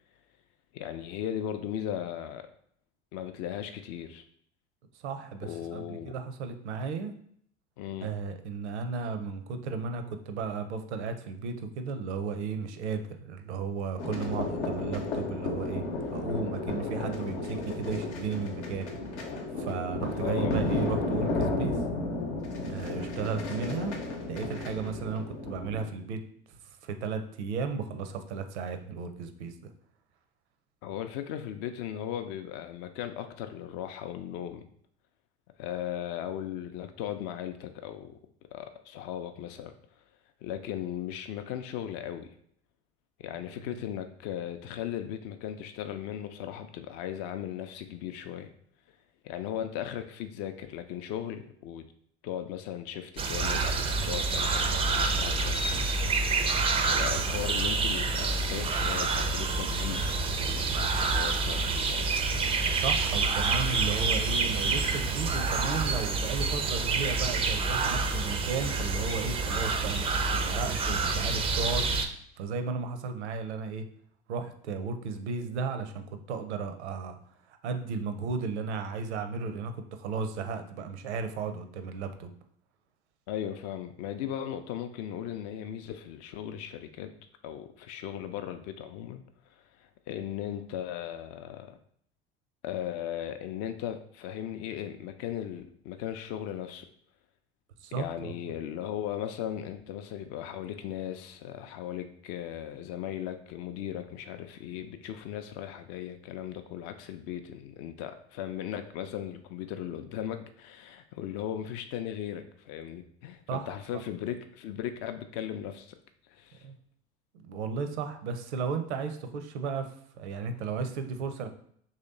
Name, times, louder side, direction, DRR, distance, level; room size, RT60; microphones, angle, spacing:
voice 1, 0.7-2.5 3.1-4.2 5.4-6.2 7.8-8.1 20.2-20.6 30.8-34.7 35.6-38.2 38.5-39.7 40.4-42.3 43.2-48.5 49.2-51.9 52.2-55.9 56.8-62.4 83.3-87.1 87.4-89.2 89.5-91.8 92.6-96.9 98.0-116.0 116.3-116.7, left 10 dB, 50° left, 8 dB, 0.4 m, -37 dB
voice 2, 5.0-7.1 8.0-15.8 16.1-18.9 19.6-21.8 22.7-24.0 24.3-26.2 26.5-29.7 43.6-43.8 62.7-72.1 72.4-73.9 74.3-77.2 77.5-82.3 97.8-98.4 113.5-114.0 116.6-116.7 117.4-121.5, right 5 dB, 75° right, 8 dB, 0.6 m, -34 dB
sound 1, 14.0-25.9, left 2 dB, 75° left, 0.8 m, -33 dB
sound 2, 53.2-72.1, right 4 dB, 15° right, 0.4 m, -28 dB
3.1 x 2.8 x 3.9 m, 0.64 s
figure-of-eight pair, 70°, 34 cm